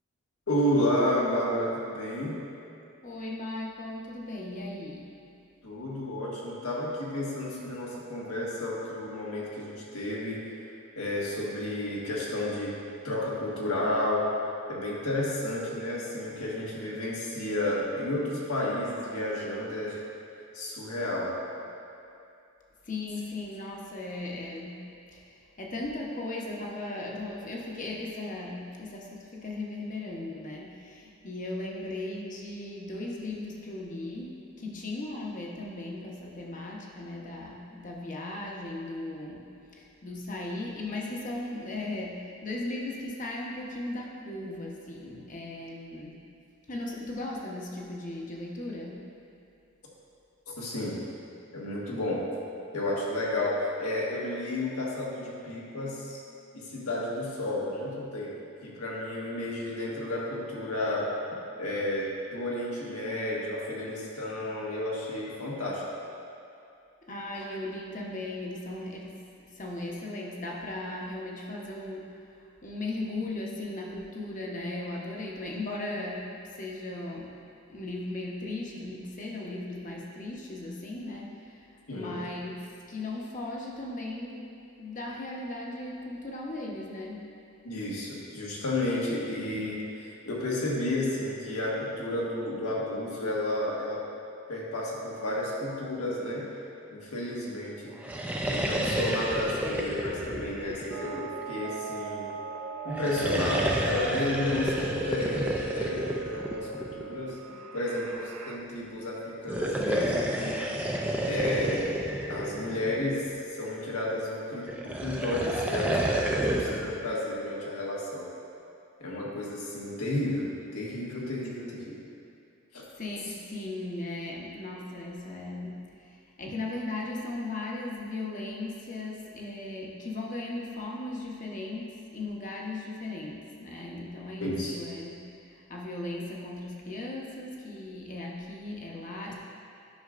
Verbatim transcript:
Olá, Bárbara, tudo bem? Oi, Michael, tudo bem? E aí? Tudo ótimo. Estava aqui pensando sobre a nossa conversa, outro momento que a gente teve, é, sobre questão de troca cultural. É bem interessante, né? Assim, o que a gente vivencia em outros países viajando é surreal. Sim, sim, nossa, é, é, é tanta coisa, eu tava, eu tava, eu fiquei, esse, esse assunto fica reverberando, né? E eu lembrei de dois livros que eu li que tinham a ver também com essa temática, né, da, da viagem, do, do sair, e- mas que são é, dois livros que saem um pouquinho da curva, assim. É, eu não sei, tu gosta desse tipo de, de leitura? Sim, é muito bom. Eu acho legal. É, eu li O Caçador de Pipas e Cidade do Sol há muito tempo, que para mim eu imergi dentro da cultura é, do Oriente Médio, Afeganistão, e eu achei fantástico. Ah, e eu li também, eles são, eles são excelentes, dá pra realmente fazer um, um mergulho assim na cultura, né? Eu adorei também, embora seja um livro meio triste, sejam livros mais tristes assim, né? Sim. Mas que não foge também da realidade cultural deles, né? Isso, justamente. E eu percebi assim que a cultura do, do abuso ela, ela perpassa por várias culturas, né? Infelizmente. E não só na brasileira, mas também nessas eu fiquei assim impressionado. Ela tem nuances diferentes de, de algumas culturas. Por exemplo, tem tribos africanas mesmo que é, as mulheres são retiradas o cli- o clitóris que elas não podem usufruir do prazer durante a relação. É uma coisa assim terrível, terrível, terrível, terrível. Sim, sim, é, nossa, isso é. É que na verdade são várias violências é, que vão ganhando formas diferentes em lugares diferentes, né? Então é isso, Isso. é a violência contra as crianças, que é aqui, é lá.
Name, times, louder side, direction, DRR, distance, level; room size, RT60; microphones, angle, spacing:
voice 1, 0.5-2.4 5.6-10.4 11.0-12.7 13.0-14.2 14.7-20.0 20.5-21.3 50.5-51.0 51.5-52.2 52.7-56.2 56.5-58.3 58.6-61.1 61.6-65.8 67.3-67.5 81.9-82.2 87.6-94.0 94.5-96.4 96.9-97.9 98.4-102.3 102.8-107.4 107.7-110.6 111.2-111.9 112.3-113.2 113.5-118.3 119.0-122.0 122.7-122.8 134.4-134.8, left 1 dB, 90° left, -5 dB, 1.6 m, -31 dB
voice 2, 3.0-5.1 22.8-39.5 39.8-46.2 46.7-49.0 67.1-72.2 72.6-77.4 77.7-82.6 82.9-84.5 84.8-87.3 123.0-139.3, left 2 dB, 35° left, -2 dB, 0.9 m, -37 dB
sound 1, 98.0-101.6 102.9-107.2 109.4-113.4 114.7-117.0, right 1 dB, 5° right, 0.4 m, -30 dB
sound 2, 100.9-108.6, right 4 dB, 85° right, 0.5 m, -39 dB
10.5 x 6.4 x 2.5 m, 2.6 s
head